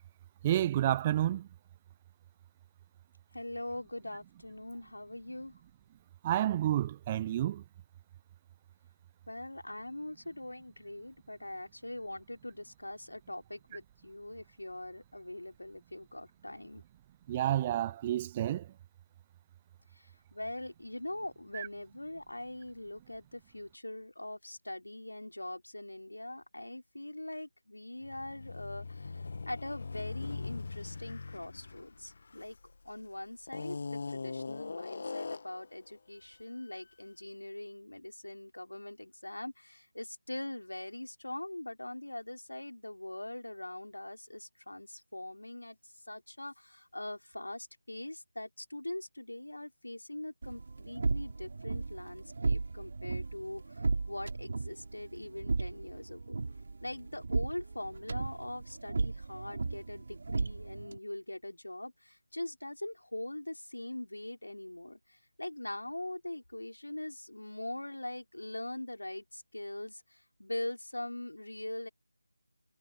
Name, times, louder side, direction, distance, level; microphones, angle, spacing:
voice 1, 0.4-1.5 6.2-7.6 17.3-18.7 21.5-21.7, right 12 dB, 15° right, 0.6 m, -30 dB
voice 2, 3.3-5.5 9.3-16.8 20.0-45.8 46.1-56.4 56.8-71.9, left 1 dB, 70° left, 4.9 m, -42 dB
sound 1, 28.0-32.8 33.5-35.7, left 4 dB, 40° left, 1.7 m, -41 dB
sound 2, 50.4-61.0, right 3 dB, 45° right, 3.6 m, -35 dB
figure-of-eight pair, 160°, 0 cm